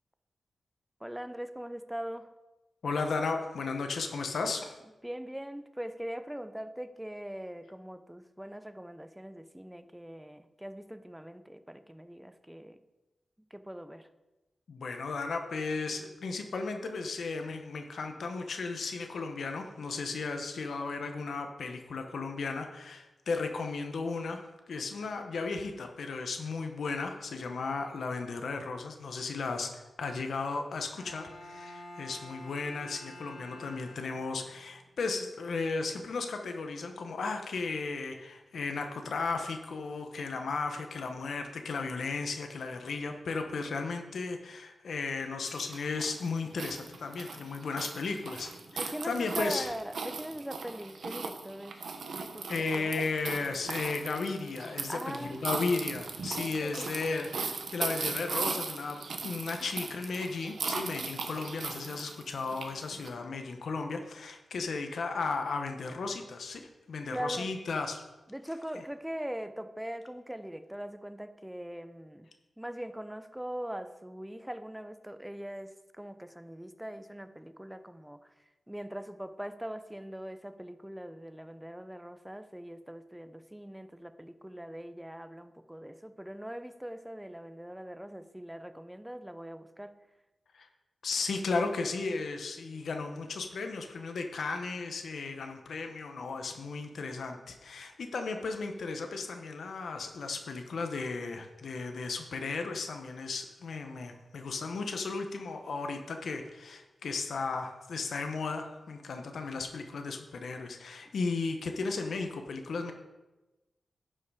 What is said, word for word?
Hola Andrés, ¿cómo has estado? Hola Dana, buenas noches, ¿cómo estás? Bien, bien. Pues quería preguntarte que, como tus buenas recomendaciones de cine que, que has visto últimamente para que me digas qué, qué puedo ver. Bueno, Dana, pues principalmente pues, eh, me, me encanta mucho el cine colombiano. No sé si has llegado a ver alguna película colombiana. Te recomiendo una, que es una ya viejita, pero es muy buena. Se llama La Vendedora de Rosas. No sé si la has, has llegado a escuchar. Es muy buena. El cine colombiano también tenemos, pues eh, siempre nos categorizan como, ah, que eh, narcotráfico, que la mafia, que la muerte, que la violencia, que la guerrilla, pero pues realmente eh, nuestro cine es muy interesante también, tiene muy buenas películas. ¿De quién es También pues esa, de quién es esa peli? ¿Qué director es? Disculpa. eh, es, eh, Gaviria, es de apellido Ah, Gaviria, sí, ok. es de, de La Vendedora de Rosas, una, una chica en Medellín, sí, Medellín, Colombia, no sé si has escuchado esa ciudad, Medellín, Colombia, que se dedica a, a vender rositas, sí, vender Claro. rositas. De hecho, co- creo que topé como que al director hace cuenta que, mm, más bien conozco a su hija alguna vez, to- ella es como que sonidista, hizo una película como mientras su papá estaba haciendo esa película de La Vendedora de Rosas, ella estaba estudiando cine, entonces la película de ella habla un poco de eso, pero no he visto esa de La Vendedora de Rosas, si la recomiendas la voy a buscar. Sí, claro que sí, es, y ganó muchos premios, premios de Cannes, eh, ganó un premio, no, es muy interesante. Y también pues me interesa pues también las, las películas de, de, de superhéroes, también es, me, me, me gustan mucho, eso es lo último ahorita que, que está, está de moda, me encantan también las películas de superhéroes. ¿Y qué tienes en México? Películas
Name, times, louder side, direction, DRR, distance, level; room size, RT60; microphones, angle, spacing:
voice 1, 1.0-2.3 5.0-12.8 13.5-14.1 48.8-51.9 52.3-52.5 52.7-53.0 54.9-55.4 56.4-56.9 67.1-67.5 68.3-72.3 72.6-90.1, equal, 5° right, 11 dB, 0.5 m, -41 dB
voice 2, 2.8-4.8 14.7-49.7 52.5-68.0 90.5-90.7 91.0-112.9, left 4 dB, 80° left, 5 dB, 0.9 m, -35 dB
Bowed string instrument, 31.0-34.7, left 1 dB, 30° left, 2.7 m, -49 dB
sound 1, 45.4-63.1, right 4 dB, 80° right, 1.0 m, -38 dB
11.5 x 5.6 x 4.8 m, 1.1 s
wide cardioid pair, 105°, 0 cm